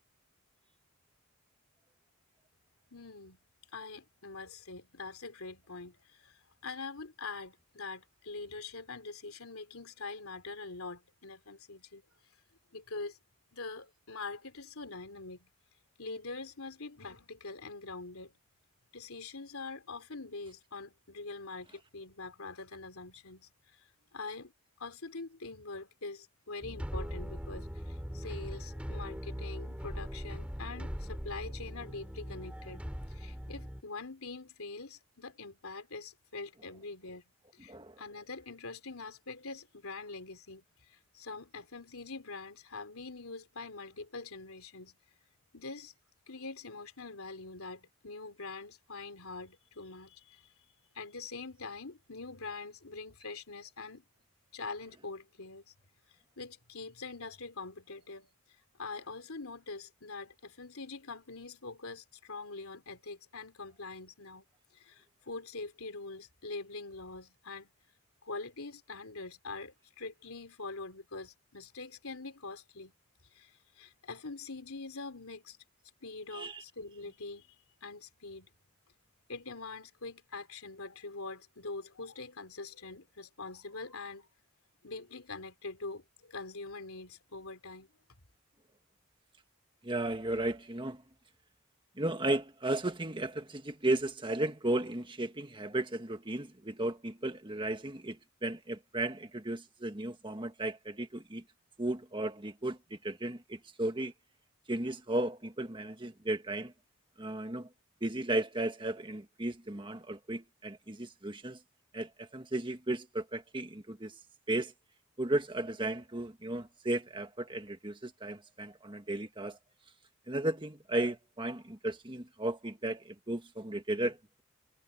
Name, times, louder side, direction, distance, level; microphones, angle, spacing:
voice 1, 2.9-3.4 3.7-12.0 12.7-13.2 13.5-15.5 16.0-18.4 18.9-23.8 24.1-24.5 24.8-37.2 37.5-45.0 45.5-45.9 46.3-50.5 50.9-54.0 54.5-55.7 56.4-58.3 58.8-64.4 64.7-67.7 68.2-72.9 73.3-75.6 76.0-77.5 77.8-78.5 79.3-84.3 84.8-87.9, left 3 dB, 85° left, 3.2 m, -44 dB
sound 1, 26.6-33.8, equal, 5° right, 3.8 m, -40 dB
voice 2, 37.7-38.0 76.3-76.6 89.8-91.0 92.0-101.4 101.8-104.1 104.7-106.7 107.2-107.7 108.0-111.6 111.9-114.2 114.5-114.7 115.2-119.6 120.3-124.4, right 1 dB, 25° right, 1.5 m, -35 dB
head